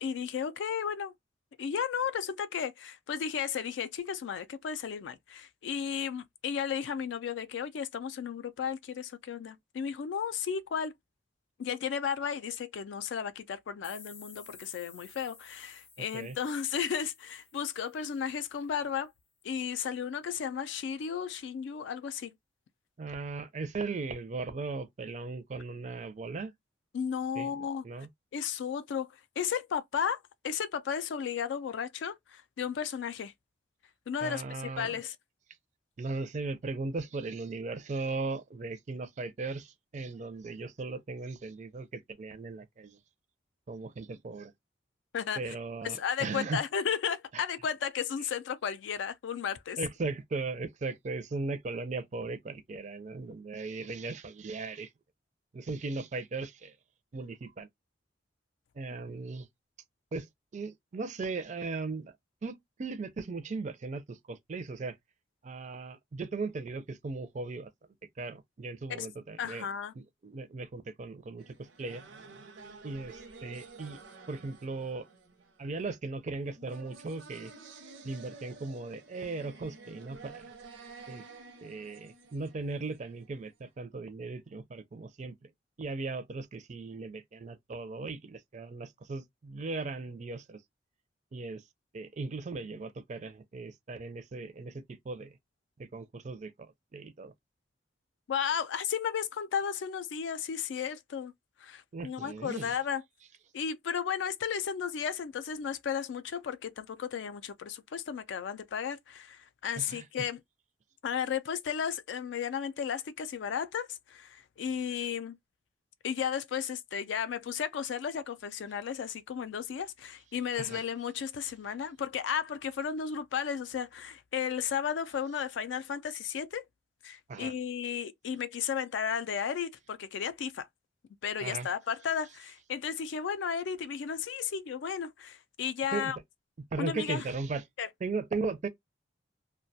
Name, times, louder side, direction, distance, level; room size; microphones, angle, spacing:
voice 1, 0.0-1.1 1.6-10.9 11.6-19.1 19.4-22.3 26.9-27.8 28.3-29.1 29.4-33.3 34.1-35.1 45.1-45.5 45.8-49.8 69.0-69.1 69.4-69.9 98.3-101.3 101.6-103.0 103.5-110.4 111.0-115.4 116.0-126.6 127.0-130.7 131.2-136.2 136.8-137.2 137.8-137.9, left 7 dB, 70° left, 0.3 m, -34 dB
sound 1, 13.8-18.5, left 4 dB, 30° left, 0.6 m, -54 dB
voice 2, 23.0-26.5 27.3-28.1 34.2-34.9 36.0-43.0 43.7-44.5 45.4-46.6 47.3-47.4 49.8-54.9 55.5-56.8 57.1-57.7 58.8-59.5 60.1-62.1 62.4-65.0 65.4-67.7 68.2-69.7 70.2-72.0 72.8-74.0 74.3-75.1 75.6-77.5 78.0-80.5 81.1-81.2 81.6-85.5 85.8-90.6 91.3-91.6 91.9-95.3 95.8-97.3 101.9-102.8 109.8-110.1 120.6-120.8 127.3-127.5 131.4-131.7 135.9-136.1 136.7-137.6 138.0-138.7, right 3 dB, 40° right, 0.4 m, -37 dB
sound 2, 71.4-83.3, right 4 dB, 85° right, 0.6 m, -51 dB
2.2 x 2.1 x 2.6 m
head